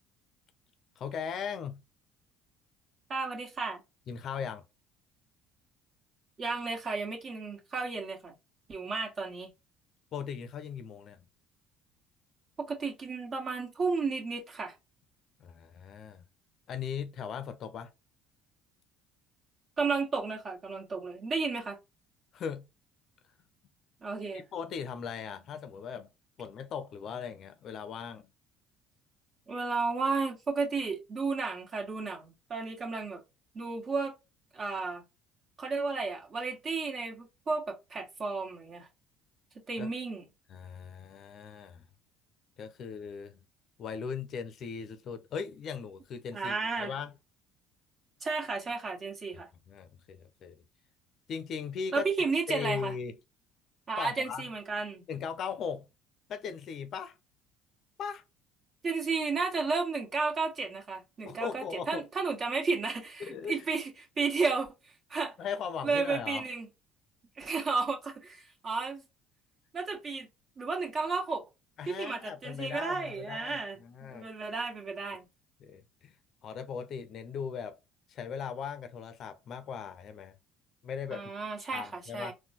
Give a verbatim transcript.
ข้าวแกงค่ะสวัสดีค่ะกินข้าวยังยังเลยค่ะยังไม่กินข้าวเย็นเลยค่ะหิวมากตอนนี้ปกติกินข้าวเย็นกี่โมงเนี่ยปกติกินประมาณทุ่มนิดๆค่ะอ่าอันนี้แถวบ้านฝนตกปะกำลังตกเลยค่ะกำลังตกเลยได้ยินไหมคะเฮ้อโอเคนี่ปกติทำอะไรอ่ะถ้าสมมติว่าแบบฝนไม่ตกหรือว่าอะไรอย่างเงี้ยเวลาว่างเวลาว่างปกติดูหนังค่ะดูหนังตอนนี้กำลังแบบดูพวกอ่าเขาเรียกว่าอะไรอะวาไรตี้ในพวกแบบแพลตฟอร์มอย่างเงี้ยสตรีมก็มิ่งอ่าก็คือวัยรุ่นเจนซีสุดๆเอ้ยอย่างหนูคือเจนอ่ซีใช่ปะาใช่ค่ะใช่ค่ะเจนซีค่ะอ่าโอเคโอเคจริงๆพี่แล้วพี่คิมนี่ก็เจนซีเจนอะไรคะอ่าเปล่าเจนวะซีเหมือนกันหนึ่งเก้าเก้าหกก็เจนซีปะปะเจนซีน่าจะเริ่มหนึ่งเก้าเก้าเจ็ดนะคะหนึ่งโอ้เก้าเก้าเจ็ดถ้าโหถ้าหนูจำไม่ผิดนะอีกปีปีเดียว ให้ความหวังเลยไปพี่หน่อยเหรอ ปีหนึ่งอ๋ออ๋อน่าจะปีหรือว่าหนึ่งเก้าเก้าหกอ่าพี่พิมพ์อาจจะเจเป็นไปได้นซีก็ได้เป็นไปได้อ่าอ่าเป็นไปได้เป็นไปได้โอเคอ๋อแต่ปกติเน้นดูแบบใช้เวลาว่างกับโทรศัพท์มากกว่าใช่ไหมไม่ได้แบอ่าบใช่ตามค่ะใช่ใช่ปะ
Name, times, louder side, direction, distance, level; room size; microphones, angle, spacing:
voice 1, 1.0-1.8 4.1-4.6 10.1-11.2 15.4-16.2 16.7-17.9 22.3-22.7 24.3-26.1 26.4-28.3 39.8-39.9 40.5-41.9 42.6-43.4 43.8-47.1 49.7-50.6 51.3-52.1 52.5-53.2 54.0-54.5 55.1-55.8 56.3-57.2 58.0-58.2 61.2-62.0 63.2-63.6 65.4-66.5 71.8-74.3 75.6-76.1 76.4-77.8 78.1-80.4 80.8-81.3 81.7-82.3, left 6 dB, 55° left, 0.6 m, -38 dB
voice 2, 3.1-3.8 6.4-8.3 8.7-9.5 12.6-14.7 19.8-21.8 24.0-24.4 29.5-33.2 33.5-34.1 34.5-35.0 35.6-38.9 39.7-40.2 46.3-46.9 48.2-49.5 51.9-52.9 53.9-55.0 58.8-63.9 64.2-64.7 65.1-65.3 65.8-66.7 67.4-69.0 69.7-70.3 70.6-71.5 71.9-75.3 81.1-82.3, right 4 dB, 40° right, 1.5 m, -33 dB
4.1 x 2.2 x 2.9 m
hypercardioid pair, 65°, 0 cm